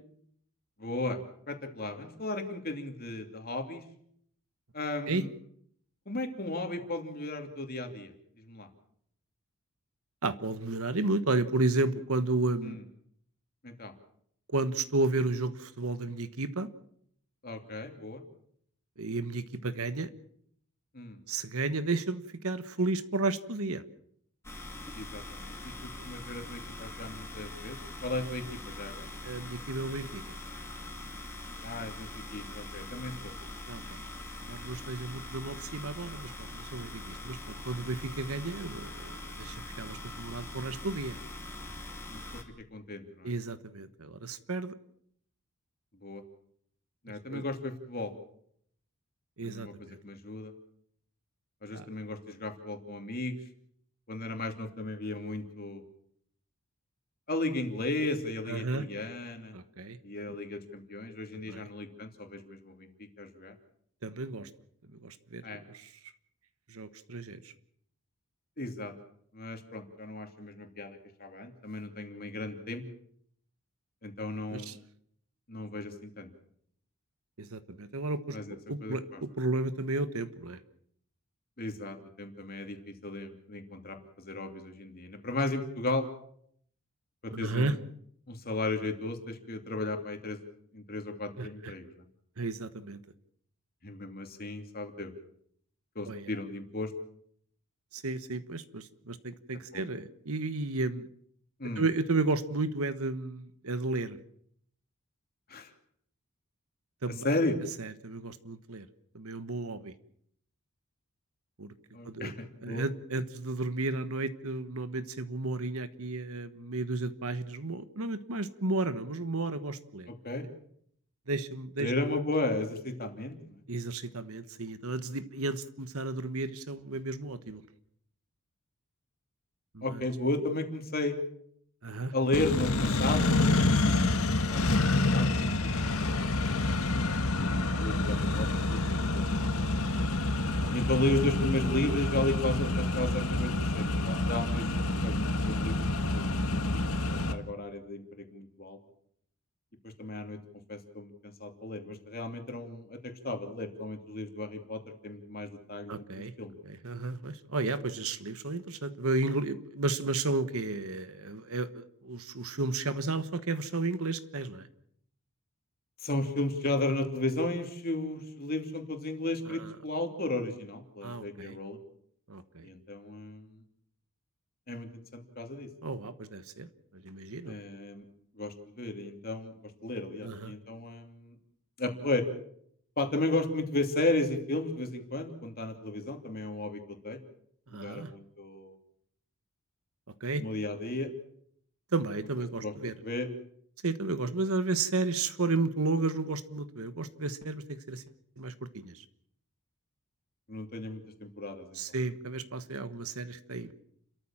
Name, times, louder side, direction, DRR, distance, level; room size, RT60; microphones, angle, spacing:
voice 1, 0.8-1.2 1.5-3.8 4.7-5.3 6.1-8.1 8.4-8.7 12.7-12.8 13.6-13.9 17.4-18.2 20.9-21.2 25.0-29.1 31.6-33.3 42.1-42.4 42.7-43.3 46.0-46.2 47.0-48.1 49.4-49.7 50.0-50.5 51.6-53.3 54.1-55.8 57.3-59.5 60.0-62.9 63.2-63.5 65.4-65.6 68.6-68.9 69.3-72.8 74.0-74.7 75.5-76.3 78.3-79.2 81.6-82.8 83.0-86.0 87.2-87.8 88.3-90.4 90.7-91.9 93.8-95.1 95.9-96.9 99.7-99.8 101.6-101.8 105.5-105.7 107.1-107.6 111.9-112.8 120.2-120.4 121.8-123.6 129.8-131.1 132.1-133.8 134.1-139.3 140.7-145.8 146.1-148.8 149.8-150.4 150.7-156.5 166.0-171.8 172.6-173.6 174.7-175.7 177.4-178.0 178.3-179.5 179.8-181.3 181.8-182.2 183.0-187.2 187.7-188.8 190.4-191.1 192.6-192.7 193.0-193.3 200.5-201.7, left 2 dB, 40° left, 5 dB, 2.8 m, -34 dB
voice 2, 10.2-12.8 14.5-16.7 19.0-20.1 21.3-23.8 29.2-30.2 33.7-34.1 34.4-41.2 43.2-44.7 47.3-47.4 49.4-50.0 51.7-51.9 58.5-58.8 59.5-60.0 61.5-61.7 64.0-64.5 65.0-65.4 65.7-65.9 66.7-67.5 74.5-74.8 77.4-78.4 78.7-80.6 87.3-87.7 91.4-91.7 92.4-93.0 96.1-96.3 97.9-101.1 101.8-104.2 107.0-107.3 107.8-108.9 109.1-109.9 111.6-111.7 112.0-112.3 112.6-120.1 121.3-121.9 123.7-127.6 129.7-130.0 131.8-132.1 139.6-140.1 140.4-140.7 155.9-156.3 156.6-164.7 169.5-169.7 171.0-171.6 172.3-172.7 175.8-176.7 176.9-177.5 180.2-180.5 187.7-188.1 190.2-190.4 191.9-193.0 193.8-198.0 198.4-199.0 201.7-203.7, right 3 dB, 70° right, 12 dB, 1.3 m, -33 dB
sound 1, 24.4-42.4, left 1 dB, 10° left, 2.7 m, -43 dB
Accelerating revving vroom, 132.3-147.3, left 2 dB, 70° left, 1.8 m, -28 dB
29.5 x 14.0 x 7.4 m, 0.67 s
head